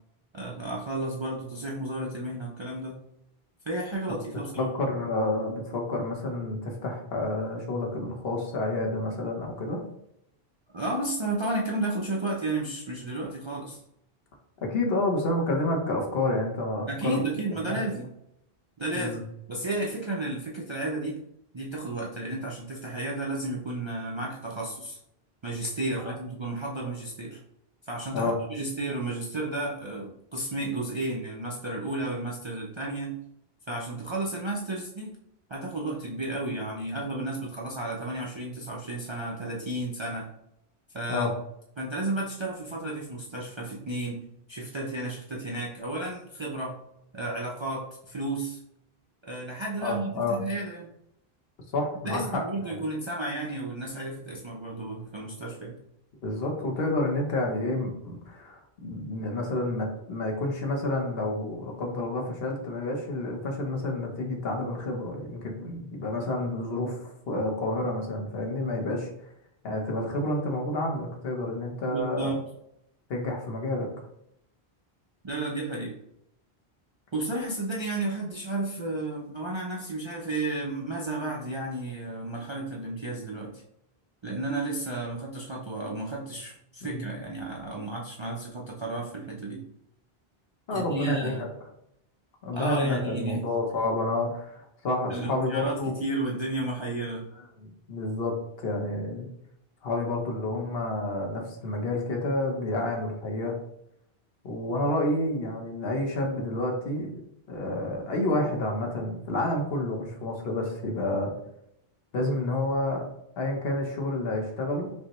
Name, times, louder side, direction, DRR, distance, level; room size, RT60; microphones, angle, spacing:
voice 1, 0.3-3.0 3.7-4.7 10.7-13.8 16.9-18.1 18.8-19.2 19.5-21.2 21.5-25.0 25.4-27.4 27.9-33.1 33.7-35.1 35.5-40.3 40.9-41.3 41.8-44.2 44.5-46.7 47.1-48.6 49.2-50.9 52.0-55.8 71.9-72.4 75.2-76.0 77.1-83.6 84.2-89.6 90.7-91.5 92.5-93.5 95.1-97.3, right 2 dB, 45° right, -3 dB, 0.4 m, -32 dB
voice 2, 4.6-9.8 14.6-17.2 17.7-17.9 18.9-19.2 26.0-26.1 28.1-28.4 41.1-41.3 49.8-50.4 51.7-52.8 56.2-69.1 69.6-72.4 73.1-73.9 86.8-87.0 90.7-91.5 92.4-95.9 97.6-99.3 99.8-103.5 104.4-107.2 107.5-111.3 112.1-113.0 113.4-114.9, left 2 dB, 70° left, 1 dB, 1.0 m, -29 dB
5.2 x 2.1 x 2.9 m, 0.77 s
omnidirectional pair, 1.0 m